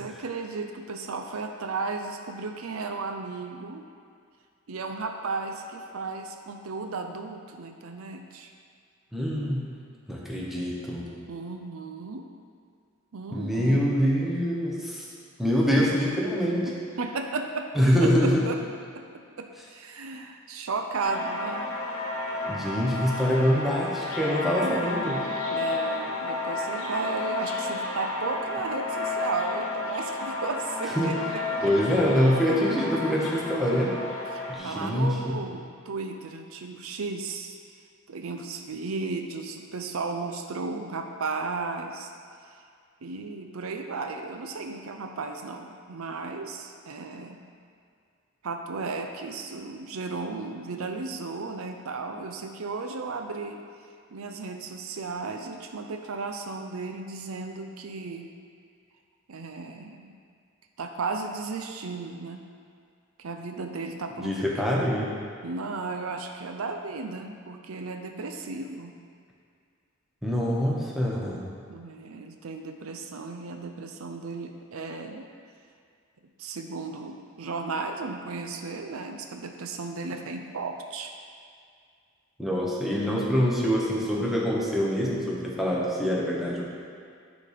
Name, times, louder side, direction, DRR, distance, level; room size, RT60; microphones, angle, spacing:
voice 1, 0.0-3.9 4.7-8.5 11.3-12.3 13.1-13.8 16.7-17.7 18.0-18.1 18.4-18.6 18.9-21.7 24.6-24.8 25.5-31.7 34.3-37.6 38.1-42.1 42.4-42.5 43.0-47.4 48.4-53.6 54.1-58.3 59.3-60.1 60.8-62.5 63.2-64.5 65.4-69.0 71.7-75.3 76.4-81.1, right 3 dB, 75° right, 4 dB, 0.6 m, -34 dB
voice 2, 9.1-9.6 10.1-11.1 13.3-15.1 15.4-16.7 17.8-18.5 22.5-25.2 31.0-31.1 31.6-34.0 34.5-35.4 64.2-65.1 70.2-71.5 82.4-86.6, equal, ahead, -5 dB, 1.0 m, -25 dB
sound 1, 21.0-34.6, left 2 dB, 70° left, 1.2 m, -32 dB
9.7 x 4.1 x 5.0 m, 2.3 s
head